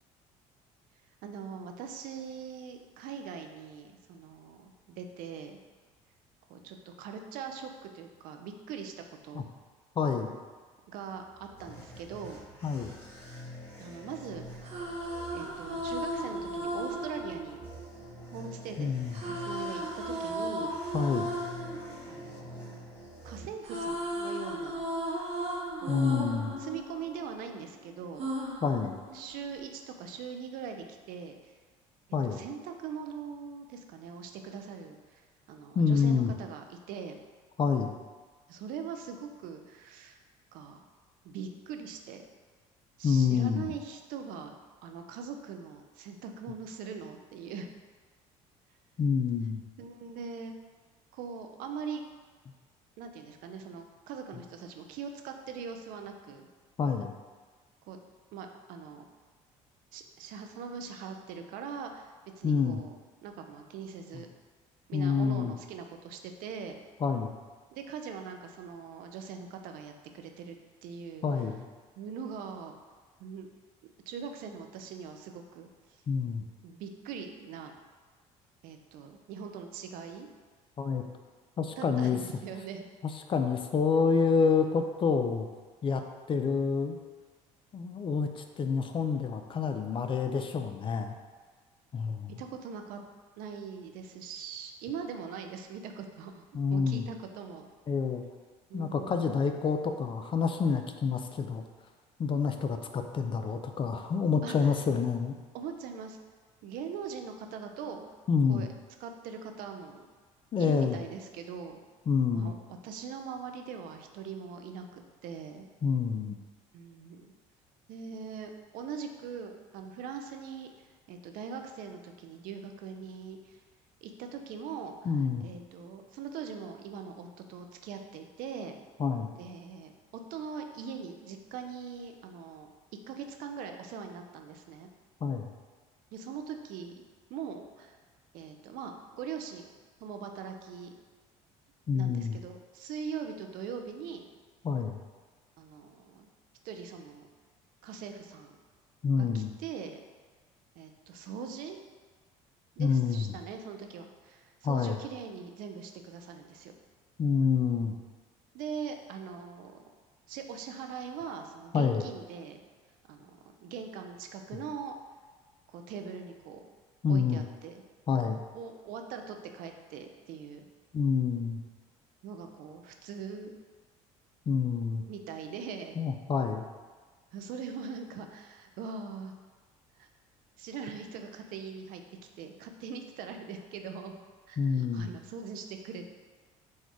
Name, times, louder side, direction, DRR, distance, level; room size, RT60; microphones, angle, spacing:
voice 1, 1.2-5.6 6.5-8.9 9.2-9.5 10.9-12.4 13.8-14.8 15.3-17.6 18.3-18.9 19.5-20.7 22.1-22.8 23.2-24.8 25.8-26.2 26.6-28.2 29.1-31.5 32.3-37.1 38.5-40.2 40.5-40.8 41.2-42.2 43.0-44.5 44.8-47.7 49.8-50.6 51.1-52.1 53.0-56.4 57.9-58.0 58.3-59.0 59.9-62.9 63.2-64.3 64.9-66.8 67.7-70.6 70.8-71.3 72.0-72.8 73.2-73.5 74.1-76.0 76.6-77.7 78.6-80.3 81.6-82.8 92.4-93.0 93.4-96.4 96.7-97.7 98.7-99.3 104.4-104.7 105.5-106.2 106.6-108.1 108.5-108.7 109.0-110.1 110.6-111.8 112.3-112.5 112.8-115.7 116.7-117.3 117.9-123.6 124.0-125.1 125.4-128.7 129.3-129.9 130.3-132.7 133.1-134.9 136.1-137.0 137.3-138.0 138.3-139.7 140.0-140.9 141.9-144.2 145.6-146.3 146.6-147.3 147.8-148.5 149.2-150.0 150.8-151.8 152.8-156.7 158.5-159.8 160.3-162.6 163.1-164.9 165.7-166.6 167.1-167.7 168.5-170.6 172.2-173.6 175.1-176.0 177.3-179.3 180.0-180.1 180.6-182.0 182.4-184.2 184.5-186.0, right 6 dB, 70° right, 5 dB, 0.5 m, -41 dB
voice 2, 10.0-10.4 12.6-12.9 18.8-19.2 20.9-21.4 25.9-26.6 28.6-29.0 32.1-32.4 35.8-36.3 37.6-38.0 43.0-43.7 49.0-49.6 56.8-57.1 62.4-62.8 64.1-64.2 64.9-65.5 67.0-67.3 71.2-71.7 76.1-76.4 80.8-81.0 81.6-82.2 83.3-85.5 85.8-87.0 87.7-91.2 91.9-92.3 96.5-97.0 97.9-98.2 98.7-101.6 102.2-105.3 108.3-108.7 110.5-111.0 112.1-112.5 115.8-116.4 125.0-125.5 129.0-129.3 135.2-135.5 141.9-142.4 144.6-145.0 149.0-149.5 152.8-153.3 154.6-155.0 157.2-157.9 161.7-162.0 167.0-167.4 168.1-168.4 170.9-171.6 174.5-175.0 176.0-176.7 184.6-185.1, left 5 dB, 35° left, 6 dB, 0.4 m, -28 dB
megatron growl, 11.0-24.0, equal, 15° left, 1.4 m, -48 dB
sound 1, 14.4-18.5 19.1-23.2 23.4-27.7 28.2-29.6, right 1 dB, 45° right, 1.0 m, -36 dB
4.2 x 2.3 x 4.6 m, 1.4 s
supercardioid pair, 85°, 15 cm